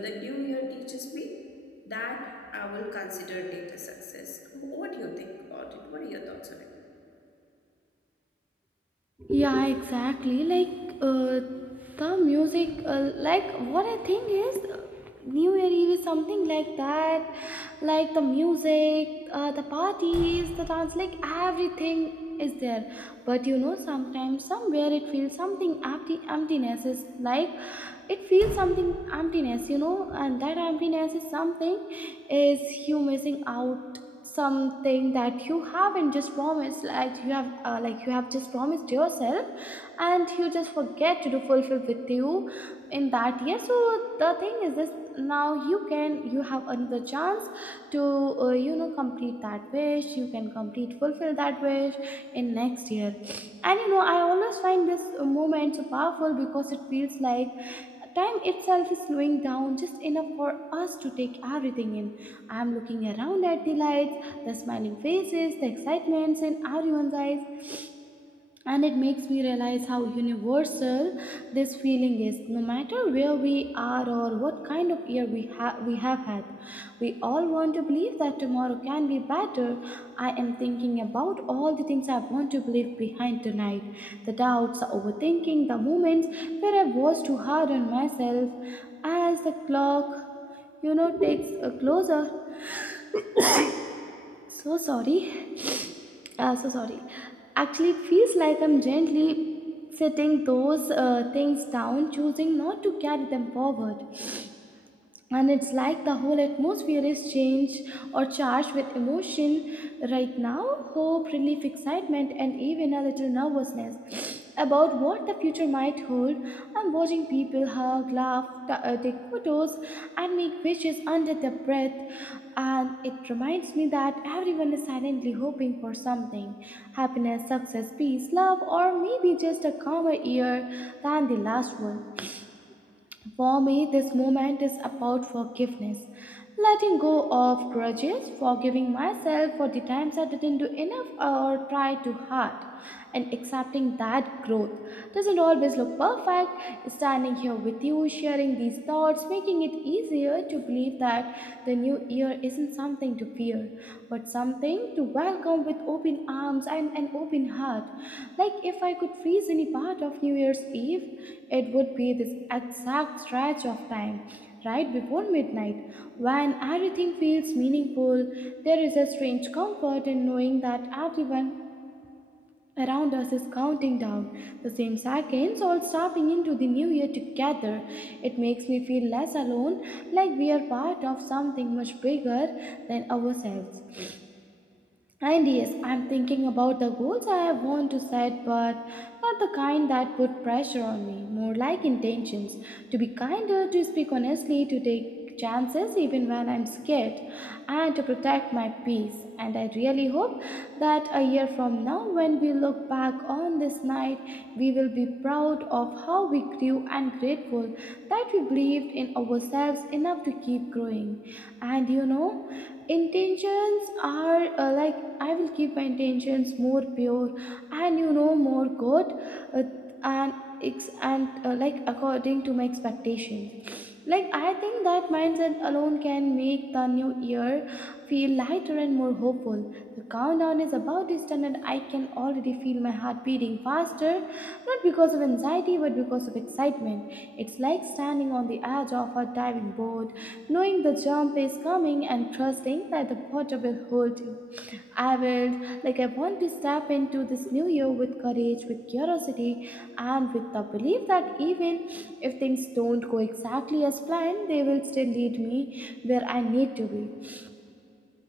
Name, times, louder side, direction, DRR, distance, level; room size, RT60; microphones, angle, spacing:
voice 1, 0.0-1.4 1.8-6.6, left 2 dB, 60° left, 4 dB, 1.2 m, -36 dB
voice 2, 9.2-10.7 11.0-11.5 12.0-14.9 15.2-22.1 22.4-33.8 34.3-44.9 45.2-57.9 58.2-67.9 68.7-90.2 90.8-93.8 94.5-95.9 96.4-99.4 100.0-104.5 105.3-132.4 133.4-142.5 142.8-143.3 143.5-171.5 172.8-183.7 183.9-184.2 185.2-195.0 195.4-199.1 199.4-214.9 215.2-219.7 220.0-220.4 220.6-229.7 230.1-257.5, right 1 dB, 10° right, 9 dB, 0.4 m, -27 dB
sound 1, 11.4-29.4, equal, 45° right, 2.1 m, -47 dB
14.0 x 9.9 x 5.9 m, 2.7 s
head